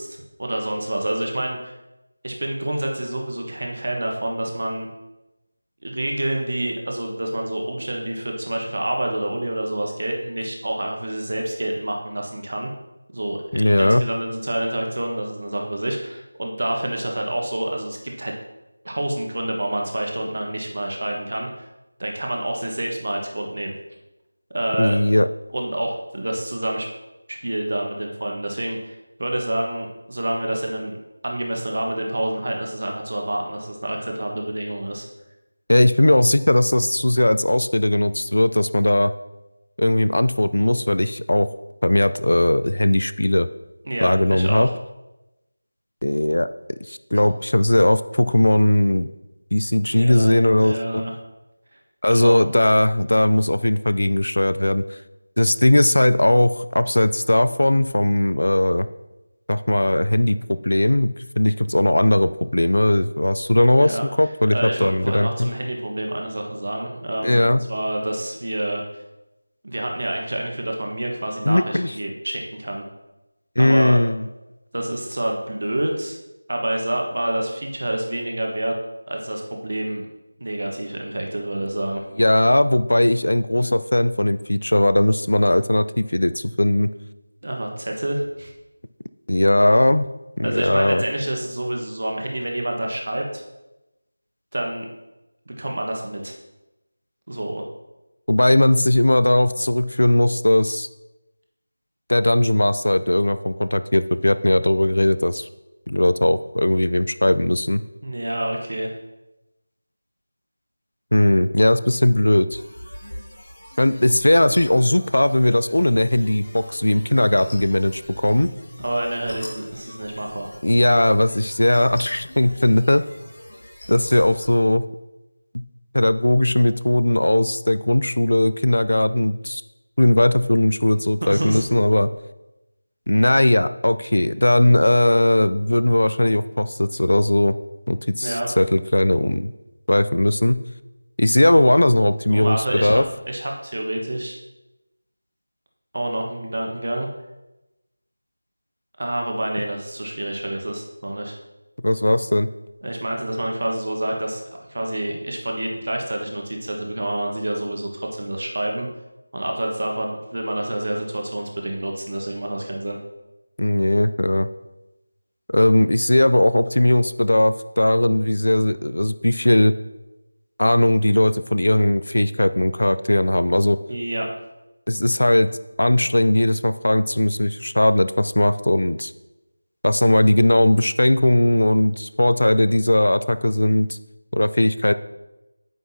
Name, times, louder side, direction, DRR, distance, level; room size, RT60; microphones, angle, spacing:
voice 1, 0.0-1.7 2.2-4.9 5.8-12.7 13.1-18.3 18.8-21.5 22.0-23.7 24.5-25.0 25.5-26.9 27.3-31.0 31.2-35.1 43.8-44.7 49.9-51.1 52.1-52.4 63.8-64.1 64.5-68.8 69.6-72.8 73.6-74.0 74.7-76.2 76.5-78.7 79.1-80.1 80.4-82.0 87.4-88.5 90.4-93.4 94.5-94.9 95.5-96.3 97.3-97.6 108.0-108.9 118.8-120.5 131.3-131.6 138.2-138.5 142.3-144.4 145.9-147.1 149.0-151.4 152.8-154.4 154.7-158.9 159.3-163.0 173.9-174.3, right 1 dB, 40° right, 1 dB, 1.3 m, -27 dB
voice 2, 13.5-14.0 24.8-25.3 35.7-39.1 39.8-41.5 41.8-43.5 44.0-44.7 46.0-46.5 46.9-49.1 49.5-51.1 52.0-54.8 55.4-58.9 59.5-65.5 67.2-67.6 71.4-71.9 73.6-74.2 82.2-86.9 89.3-90.1 90.4-91.0 98.3-100.9 102.1-105.5 105.9-107.8 111.1-112.6 113.8-118.5 120.6-123.0 123.9-124.8 125.9-129.6 130.0-132.1 133.1-137.6 137.9-139.5 139.9-140.6 141.2-143.0 151.8-152.5 163.6-164.5 165.5-169.7 170.6-173.8 174.9-175.5 175.8-179.1 179.8-184.0 184.3-184.9, left 1 dB, 75° left, 13 dB, 0.5 m, -18 dB
sound 1, 112.5-124.6, equal, 35° left, 2.3 m, -42 dB
9.3 x 8.1 x 2.8 m, 0.99 s
figure-of-eight pair, 180°, 0 cm